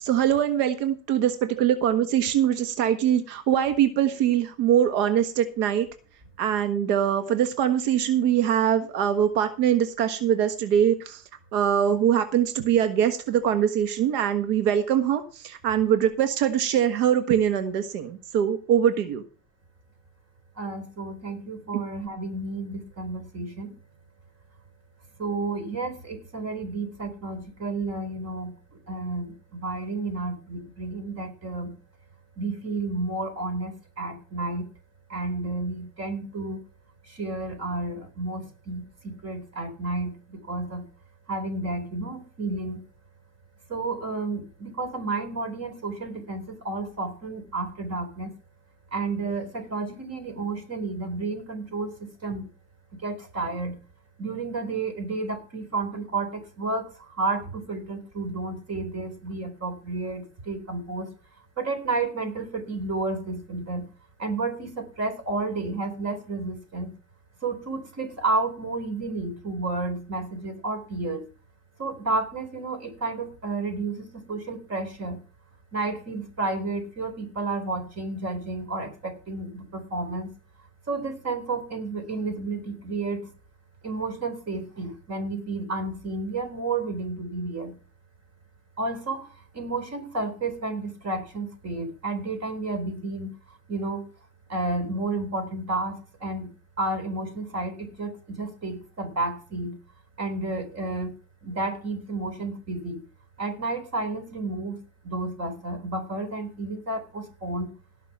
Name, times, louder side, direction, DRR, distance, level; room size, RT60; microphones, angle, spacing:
voice 1, 0.0-5.9 6.4-11.2 11.5-19.2, right 9 dB, 85° right, 9 dB, 1.6 m, -23 dB
voice 2, 20.6-23.8 25.2-28.6 28.9-31.7 32.4-34.7 35.1-36.6 37.0-40.9 41.3-42.8 43.7-48.3 48.9-52.5 52.9-53.8 54.2-61.1 61.6-63.9 64.2-66.9 67.4-71.2 71.8-75.2 75.7-80.3 80.9-83.3 83.8-87.8 88.8-89.3 89.5-93.3 93.7-94.1 94.5-96.5 96.8-99.8 100.2-101.1 101.4-103.0 103.4-107.7, right 3 dB, 35° right, 8 dB, 4.1 m, -31 dB
17.5 x 6.1 x 5.9 m, 0.37 s
supercardioid pair, 115°, 46 cm